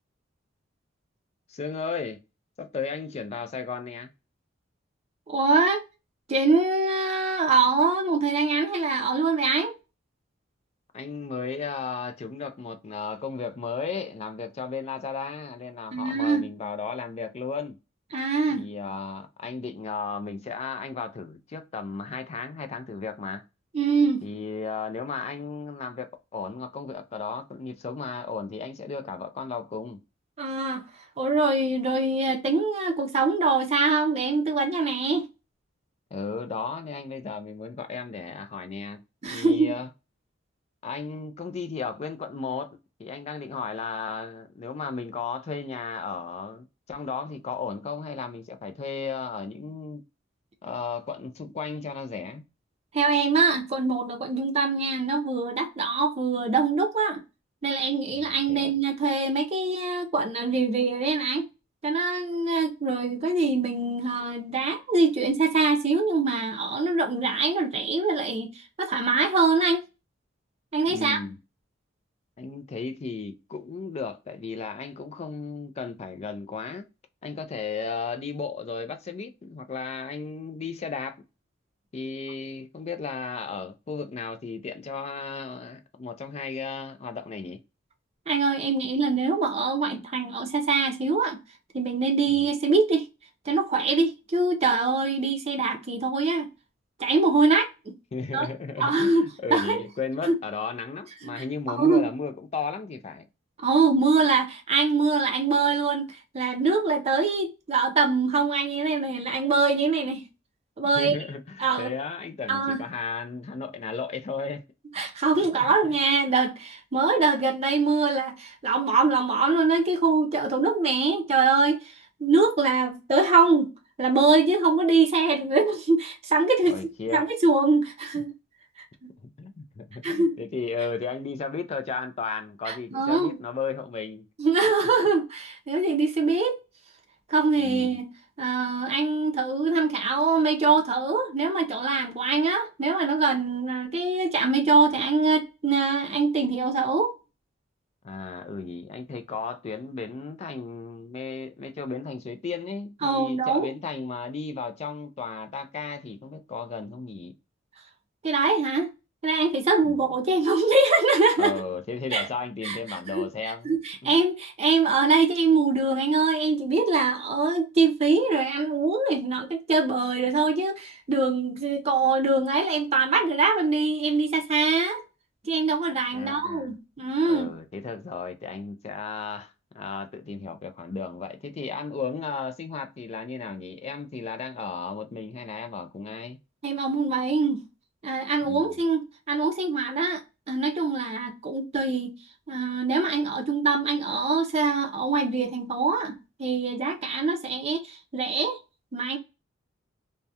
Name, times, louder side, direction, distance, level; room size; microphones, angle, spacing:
voice 1, 1.5-2.2 2.6-4.1 10.9-17.8 18.5-23.4 24.2-30.0 36.1-39.0 39.3-39.9 40.8-50.0 50.6-52.4 58.2-58.8 70.9-71.3 72.4-76.9 77.2-81.2 81.9-87.6 92.3-92.5 98.1-103.3 110.9-114.6 115.6-115.7 126.7-127.3 128.1-128.2 129.2-134.2 137.6-138.0 148.0-157.3 159.8-160.1 161.4-164.1 176.1-176.7 177.3-186.4 188.4-188.8, left 5 dB, 35° left, 0.3 m, -34 dB
voice 2, 5.3-5.8 6.3-9.7 15.9-16.5 18.1-18.6 23.7-24.2 30.4-30.8 31.2-35.3 39.2-39.7 52.9-57.2 57.6-61.4 61.8-68.5 68.8-69.8 70.7-71.2 88.3-91.4 91.7-93.1 93.5-96.5 97.0-97.7 98.3-98.5 98.8-99.2 99.5-99.8 100.3-100.4 101.2-102.1 103.6-110.2 110.8-111.1 111.6-111.9 112.5-112.8 115.0-121.9 122.2-123.7 124.0-126.7 127.1-128.3 129.0-129.1 130.0-130.4 132.7-133.4 134.4-136.6 137.3-138.1 138.4-147.1 153.0-153.7 158.2-158.9 159.2-161.5 162.1-162.3 162.6-175.0 175.4-177.6 186.6-187.6 188.0-190.2 190.5-192.1 192.5-198.6 198.9-199.2, right 4 dB, 35° right, 0.5 m, -23 dB
2.3 x 2.1 x 2.6 m
head